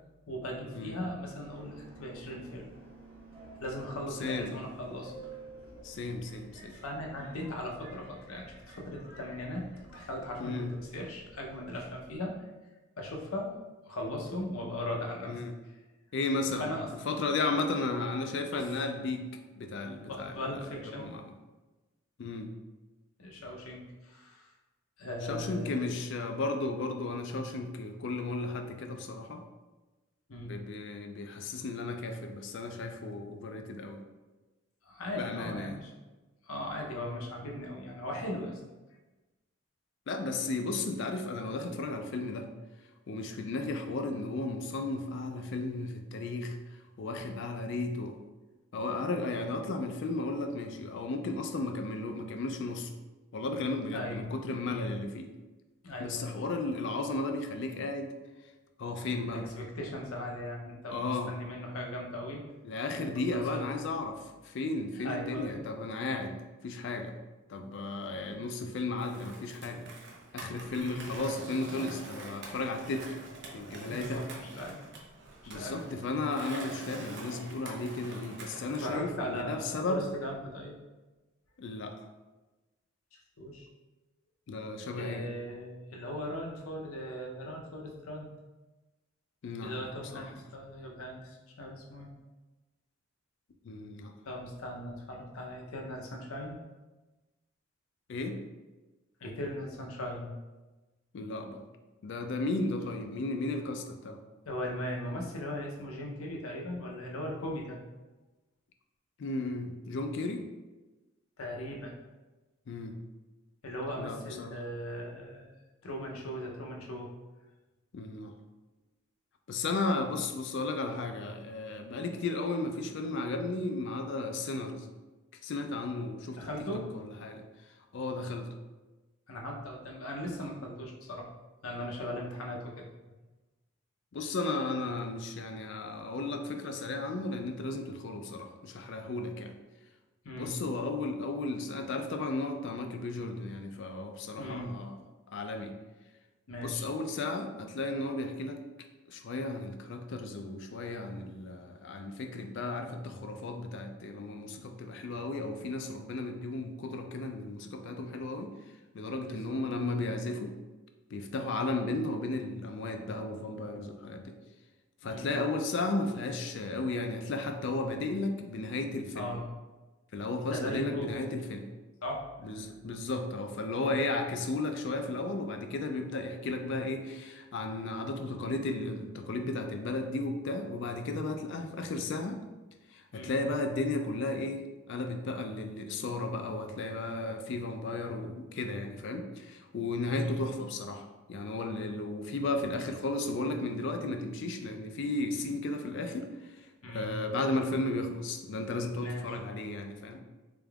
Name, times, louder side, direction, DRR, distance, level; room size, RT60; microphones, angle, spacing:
voice 1, 0.3-2.7 3.6-5.1 6.7-12.5 13.0-13.5 13.8-15.4 16.6-17.1 18.5-18.6 20.0-21.1 23.2-24.5 25.0-25.9 30.3-30.6 34.8-35.9 36.4-38.6 53.9-54.3 54.7-54.9 55.8-56.4 59.2-62.4 63.5-63.6 65.0-65.7 68.1-68.4 70.8-71.1 73.9-74.8 75.4-75.7 78.7-80.8 83.1-83.7 84.9-88.3 89.6-92.1 94.2-96.6 99.2-100.3 104.4-107.8 111.4-111.9 113.6-115.5 115.8-117.1 126.4-126.9 129.3-131.3 131.6-133.1 140.2-140.6 144.4-144.7 146.5-146.8 159.3-159.6 165.0-165.4 169.1-169.5 170.4-171.2 172.0-172.6 183.1-183.3 190.2-190.4 196.8-197.1 199.0-199.4, left 1 dB, 90° left, 0 dB, 0.7 m, -39 dB
Subway metro underground, 1.4-12.2, right 3 dB, 25° right, 0.9 m, -51 dB
voice 2, 4.2-4.5 5.8-6.8 10.4-10.7 15.3-15.5 16.1-16.7 17.1-19.3 19.6-20.3 20.9-21.2 22.2-22.5 25.3-29.4 30.4-34.0 35.2-35.8 40.1-42.5 43.1-46.6 47.0-48.2 48.7-53.0 53.3-55.3 56.0-58.2 58.8-59.5 60.9-61.3 62.6-66.4 66.6-67.1 67.5-69.9 70.3-73.2 73.5-74.3 75.5-80.0 81.6-82.0 84.5-85.3 89.4-90.3 93.6-94.1 98.1-98.4 101.1-101.6 102.0-104.2 109.2-110.5 112.7-113.0 114.0-114.5 117.9-118.3 119.5-124.9 125.4-126.4 126.7-127.4 127.9-128.5 134.1-139.5 140.3-145.0 145.3-145.7 146.6-148.6 149.1-158.5 158.9-160.5 161.1-164.4 165.0-169.3 170.1-171.7 172.4-182.4 182.9-184.6 184.9-196.7 196.9-200.2, left 2 dB, 60° left, 6 dB, 0.4 m, -34 dB
Skateboard, 69.0-79.0, right 2 dB, 55° right, 0.6 m, -45 dB
3.7 x 3.4 x 2.3 m, 1.1 s
head